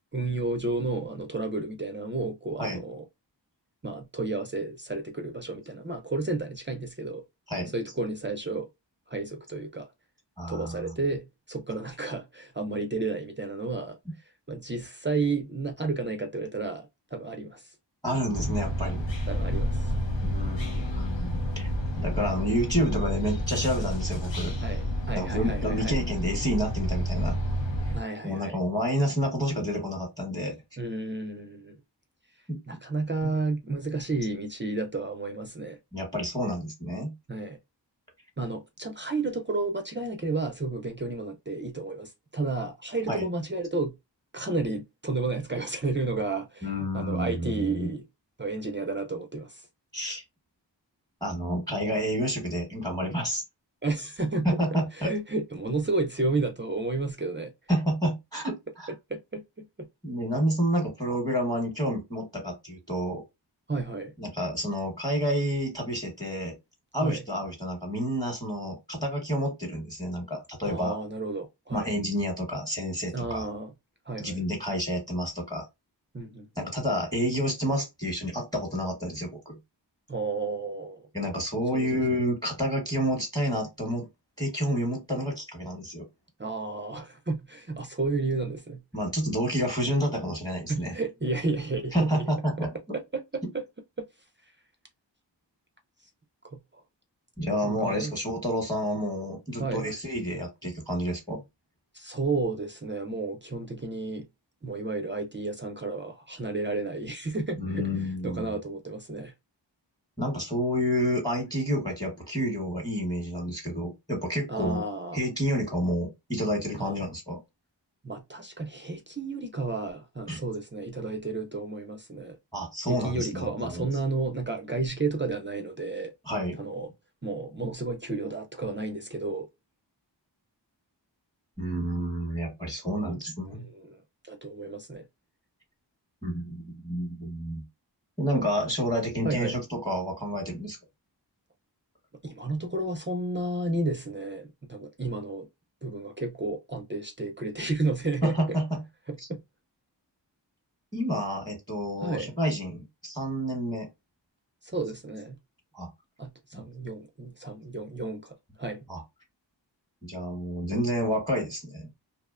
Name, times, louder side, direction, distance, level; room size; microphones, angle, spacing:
voice 1, 0.1-3.0 3.8-7.2 7.7-8.7 9.1-9.9 10.5-14.0 14.5-17.7 19.3-19.9 24.6-26.0 27.9-28.6 30.8-31.8 32.7-35.8 37.3-37.6 38.4-43.9 44.3-46.7 46.9-48.0 48.4-49.6 53.8-54.5 54.9-57.5 59.1-59.9 63.7-64.1 67.0-67.2 70.6-71.9 73.1-73.7 74.1-74.4 76.1-76.5 80.1-81.0 81.7-82.0 86.4-88.8 90.7-92.3 92.9-93.6 96.5-96.8 97.7-98.1 99.6-99.9 101.9-104.3 104.6-107.9 108.2-109.3 114.5-115.2 116.8-117.0 118.0-122.4 122.9-126.1 126.6-126.9 127.2-129.5 133.5-135.0 139.2-139.6 142.2-145.5 145.8-148.4 149.1-149.4 152.0-152.3 154.6-155.4 156.2-158.8, right 3 dB, 25° right, 0.4 m, -32 dB
voice 2, 10.4-10.9 18.0-19.0 20.2-21.7 22.0-24.5 25.1-27.4 28.2-30.6 32.5-32.6 33.2-33.3 35.9-37.1 43.1-43.2 46.6-47.9 49.9-50.2 51.2-53.4 54.4-55.1 57.7-58.9 60.0-63.2 64.2-66.5 66.9-71.0 71.7-73.5 74.2-75.7 76.6-79.6 81.1-84.1 84.4-86.0 88.9-91.0 91.9-92.7 97.4-101.4 107.6-108.5 110.2-114.8 115.1-117.4 120.3-120.4 122.5-123.9 126.2-126.6 131.6-133.7 136.2-137.6 138.2-140.8 148.2-148.8 149.2-149.3 150.9-153.9 155.7-155.9 156.5-156.6 158.9-159.0 160.0-161.9, equal, 10° left, 1.0 m, -29 dB
sound 1, 18.3-28.0, equal, 75° left, 0.7 m, -29 dB
2.6 x 2.1 x 2.4 m
wide cardioid pair, 45°, 44 cm